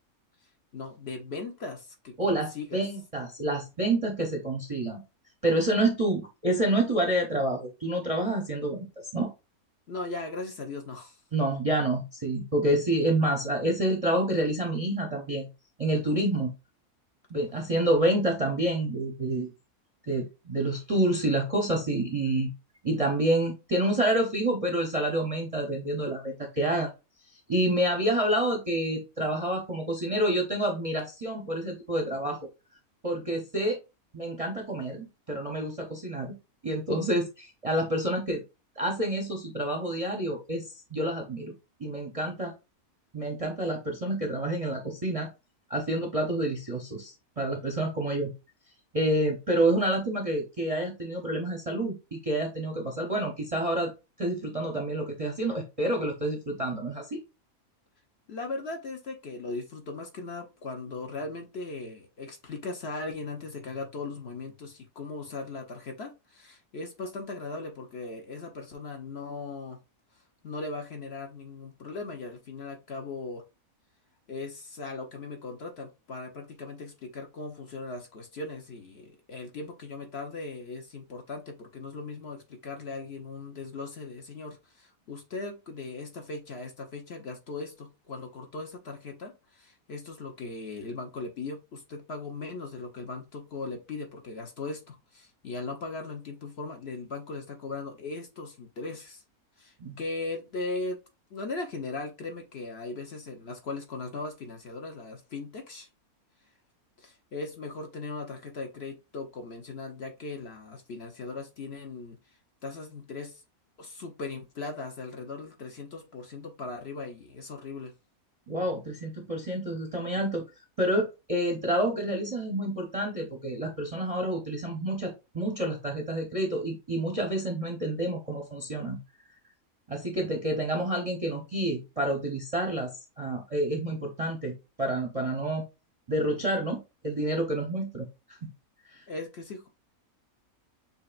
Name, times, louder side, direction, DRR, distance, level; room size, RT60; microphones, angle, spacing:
voice 1, 0.7-2.8 9.9-11.2 58.3-69.8 70.4-73.4 74.3-99.2 99.6-101.0 101.3-105.9 107.0-112.2 112.6-113.4 113.8-117.9 139.1-139.7, left 3 dB, 50° left, 3 dB, 0.9 m, -38 dB
voice 2, 2.2-5.0 5.4-8.8 9.1-9.3 11.3-15.5 15.8-16.5 17.3-19.5 20.1-22.5 22.8-26.9 27.5-32.4 33.0-33.8 34.1-36.3 36.6-38.4 38.8-40.6 40.9-41.5 41.8-42.5 43.1-45.3 45.7-48.3 48.9-53.9 54.2-57.2 99.8-100.0 118.5-120.4 120.8-129.0 129.9-132.9 133.2-134.5 134.8-135.6 136.1-138.5 138.9-139.0, right 1 dB, 35° right, 1 dB, 0.6 m, -28 dB
6.7 x 2.8 x 2.4 m, 0.27 s
omnidirectional pair, 1.5 m